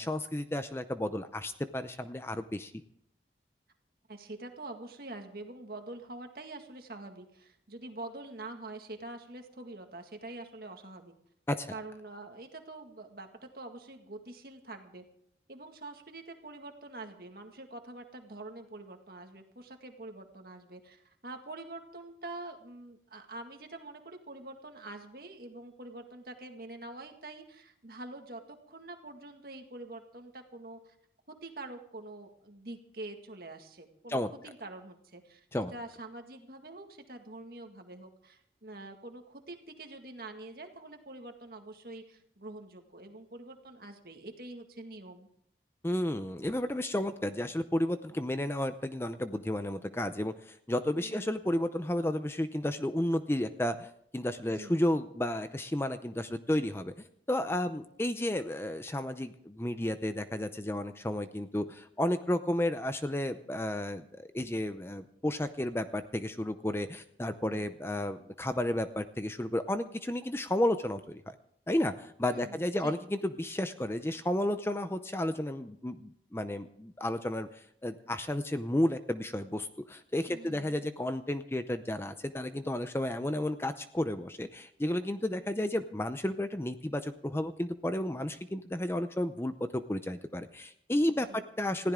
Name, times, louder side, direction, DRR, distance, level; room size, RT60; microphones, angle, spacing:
voice 1, 0.0-2.7 11.5-11.7 34.1-34.3 35.5-35.7 45.8-56.9 57.3-71.3 71.7-91.9, left 1 dB, 15° left, 10 dB, 0.6 m, -32 dB
voice 2, 4.1-11.1 11.7-15.0 15.5-28.4 28.7-31.0 31.4-35.5 35.7-45.3 51.0-51.3 54.6-54.8 67.5-67.7 72.3-73.0 80.3-80.7 91.3-91.4, right 2 dB, 55° right, 4 dB, 1.9 m, -45 dB
20.5 x 15.0 x 3.7 m, 0.69 s
head